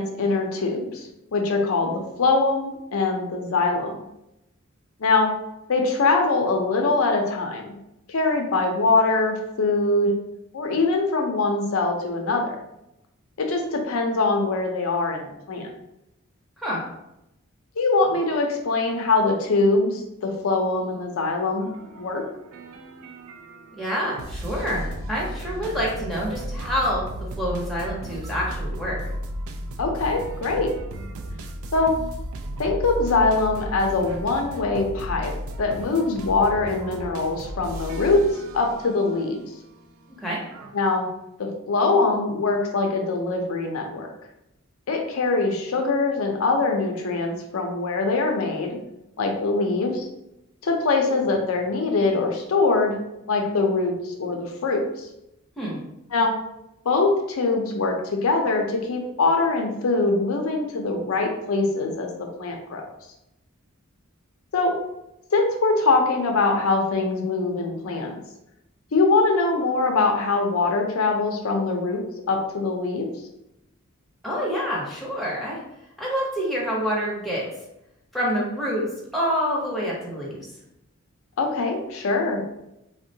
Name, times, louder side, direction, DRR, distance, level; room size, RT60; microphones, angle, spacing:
voice 1, 0.0-4.0 5.0-5.3 5.7-7.8 8.1-10.2 10.5-12.6 13.4-15.7 17.8-21.7 22.0-22.2 29.8-30.7 31.7-31.9 32.6-35.3 35.6-39.4 40.7-41.1 41.4-44.1 44.9-48.8 49.2-50.1 50.6-53.0 53.3-55.1 56.1-56.3 56.8-62.1 62.4-62.9 64.5-64.8 65.3-68.1 68.9-72.0 72.3-73.1 81.4-82.4, left 3 dB, 75° left, 2 dB, 0.5 m, -23 dB
sound 1, 21.6-40.8, right 1 dB, 75° right, 0.4 m, -35 dB
voice 2, 23.7-27.1 27.4-29.0 40.1-40.4 55.6-55.8 74.2-75.6 76.0-77.4 78.1-78.9 79.1-80.5, equal, ahead, -5 dB, 0.7 m, -27 dB
3.5 x 2.1 x 2.7 m, 0.86 s
head